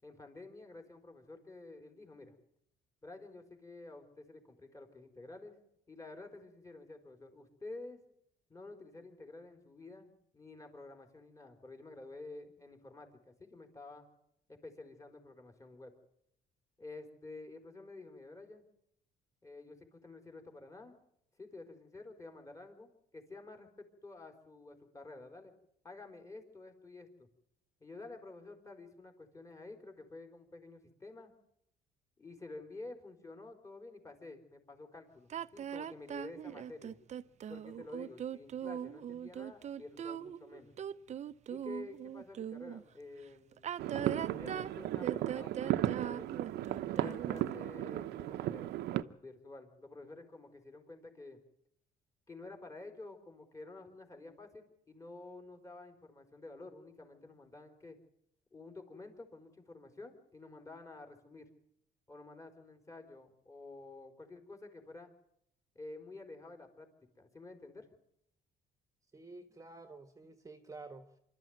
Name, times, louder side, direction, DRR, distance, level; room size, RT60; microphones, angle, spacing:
voice 1, 0.0-2.3 3.0-5.6 5.9-8.0 8.5-14.1 14.5-15.9 16.8-18.7 19.4-20.9 21.4-25.5 25.8-27.3 27.8-31.3 32.2-37.0 37.5-40.7 41.5-46.3 46.9-48.7 49.1-51.4 52.3-58.0 58.5-61.5 62.1-65.1 65.7-66.9 67.1-67.9, left 2 dB, 20° left, 5 dB, 4.1 m, -50 dB
sound 1, 35.3-42.8 43.5-47.5, right 9 dB, 40° right, 0.7 m, -41 dB
sound 2, 43.8-49.0, right 13 dB, 75° right, 0.9 m, -35 dB
voice 2, 69.1-71.2, right 3 dB, 20° right, 8 dB, 1.4 m, -50 dB
25.0 x 13.0 x 9.4 m, 0.77 s
cardioid pair, 110°, 17 cm